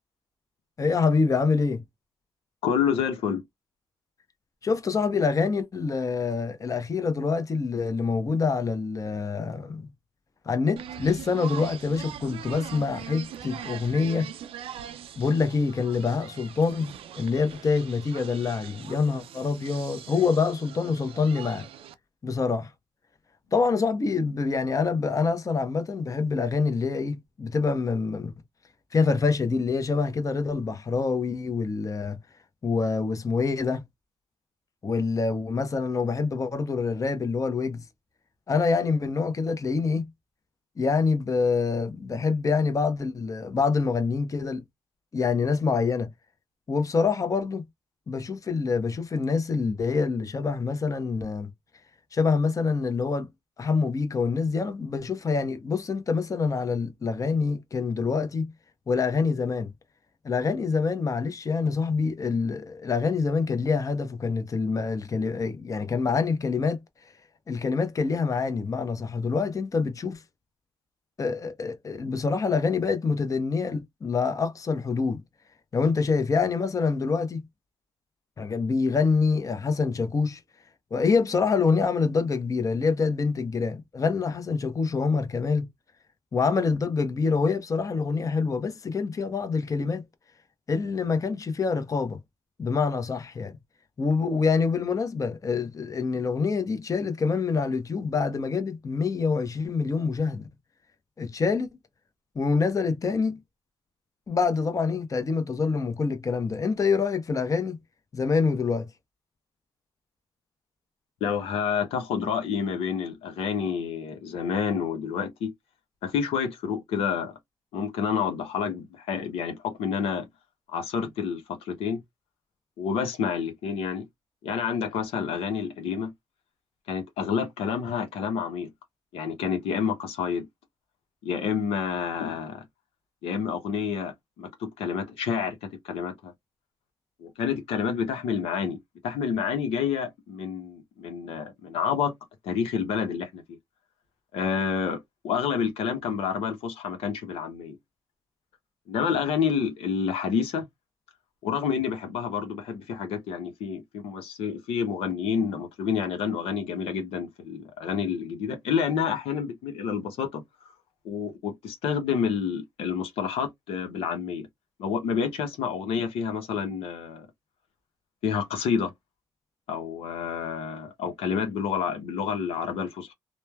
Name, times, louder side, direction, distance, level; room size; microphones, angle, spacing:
voice 1, 0.8-1.8 4.6-9.9 10.4-14.3 15.2-21.7 22.2-22.7 23.5-28.3 28.9-32.2 32.6-33.8 34.8-37.8 38.5-40.0 40.8-44.6 45.1-46.1 46.7-47.6 48.1-51.5 52.1-53.3 53.6-58.5 58.9-59.7 60.2-66.8 67.5-70.2 71.2-75.2 75.7-77.4 78.4-80.4 80.9-85.7 86.3-90.1 90.7-92.2 92.6-93.5 94.0-100.5 101.2-101.7 102.3-103.4 104.3-107.8 108.1-108.9, left 4 dB, 35° left, 0.7 m, -26 dB
voice 2, 2.6-3.4 111.2-115.5 116.0-117.4 117.7-120.3 120.7-122.0 122.8-124.1 124.4-126.1 126.9-128.7 129.1-130.5 131.2-132.6 133.2-136.3 137.2-138.8 139.0-142.1 142.4-143.4 144.3-147.8 148.9-150.7 151.4-160.4 161.0-164.5 164.8-167.3 168.2-168.9 169.7-173.1, left 7 dB, 90° left, 0.8 m, -29 dB
sound 1, 10.8-21.9, right 10 dB, 75° right, 0.4 m, -42 dB
3.0 x 2.2 x 2.2 m
cardioid pair, 85°, 10 cm